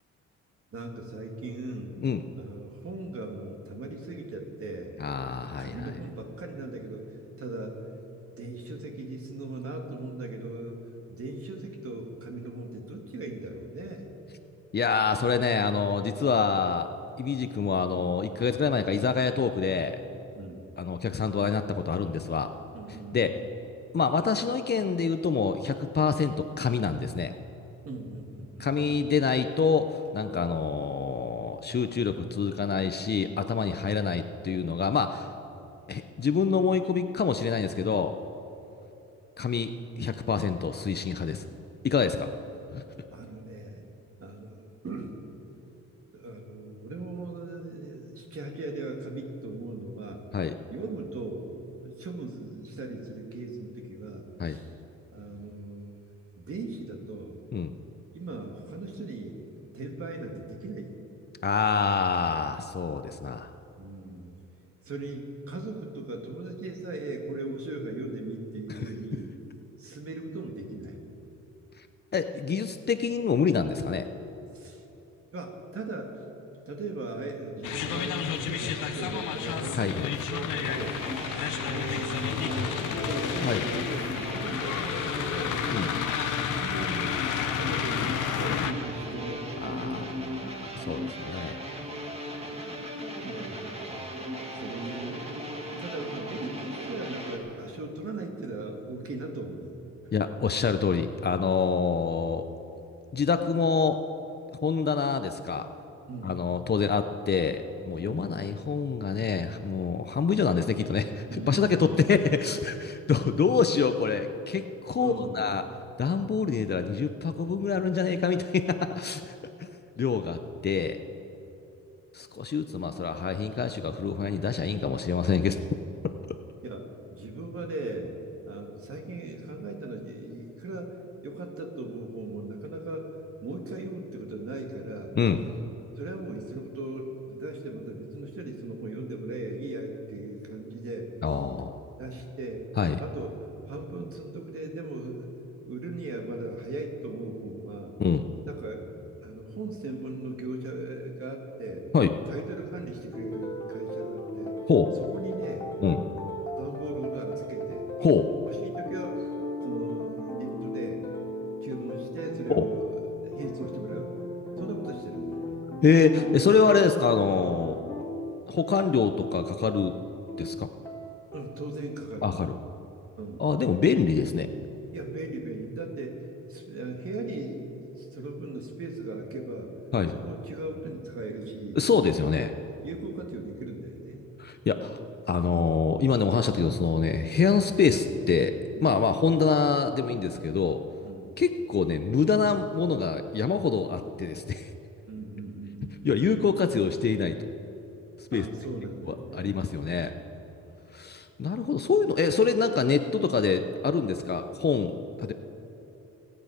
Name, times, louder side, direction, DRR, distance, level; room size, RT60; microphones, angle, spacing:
voice 1, 0.7-2.0 2.4-4.9 5.6-7.0 7.4-7.8 8.3-10.8 11.1-14.1 20.4-20.6 22.7-23.4 27.8-29.1 43.1-43.8 44.2-45.2 46.1-50.2 50.7-54.7 55.1-55.9 56.4-57.4 58.1-59.4 59.7-60.9 63.8-64.4 64.8-69.3 69.8-71.0 74.5-74.9 75.3-76.2 76.5-85.6 86.5-87.2 87.5-90.1 90.5-90.6 93.1-94.1 94.5-95.3 95.8-99.7 106.1-106.3 108.1-108.3 111.3-112.1 115.0-115.5 126.6-128.1 128.4-131.0 131.2-133.1 133.4-135.1 136.0-141.4 142.0-142.7 143.0-143.4 143.7-145.3 145.7-147.9 148.5-148.8 149.2-151.9 152.3-154.6 155.0-157.9 158.5-159.3 159.6-161.0 161.6-164.1 164.6-165.7 171.3-172.3 173.2-173.4 174.9-179.7 180.1-181.8 182.8-184.2 188.7-189.0 191.0-191.3 195.1-196.2 198.3-199.7 201.4-201.6, right 2 dB, 50° right, 3 dB, 2.4 m, -38 dB
voice 2, 5.0-5.9 14.7-16.9 17.2-20.0 20.8-22.5 23.1-23.3 23.9-27.3 28.6-35.3 35.9-38.1 39.4-39.7 40.0-41.5 41.8-42.3 42.7-42.8 50.3-50.5 54.4-54.6 57.5-57.7 61.4-63.5 68.7-68.9 72.1-74.1 79.7-80.1 83.4-83.6 85.7-85.9 89.6-91.5 100.1-102.5 103.1-104.0 104.6-105.7 106.2-115.6 116.0-119.3 119.6-119.7 120.0-121.0 122.1-125.6 126.0-126.1 135.1-135.4 141.2-141.8 142.8-143.0 148.0-148.2 151.9-152.1 154.7-154.9 155.8-156.0 158.0-158.3 162.5-162.6 165.8-167.8 168.5-170.0 170.4-170.7 172.2-172.5 173.4-174.5 179.9-180.1 181.8-182.5 184.4-185.0 185.3-188.5 188.8-190.8 191.4-194.7 196.0-197.5 198.3-198.5 199.1-200.1 200.9-205.3, left 6 dB, 35° left, 9 dB, 0.7 m, -26 dB
sound 1, 77.6-88.7, left 9 dB, 85° left, 0.9 m, -31 dB
sound 2, 80.7-97.4, equal, 20° right, 2.2 m, -37 dB
sound 3, 153.1-171.4, left 1 dB, 10° left, 2.7 m, -36 dB
26.5 x 8.9 x 5.1 m, 3.0 s
cardioid pair, 90°, 30 cm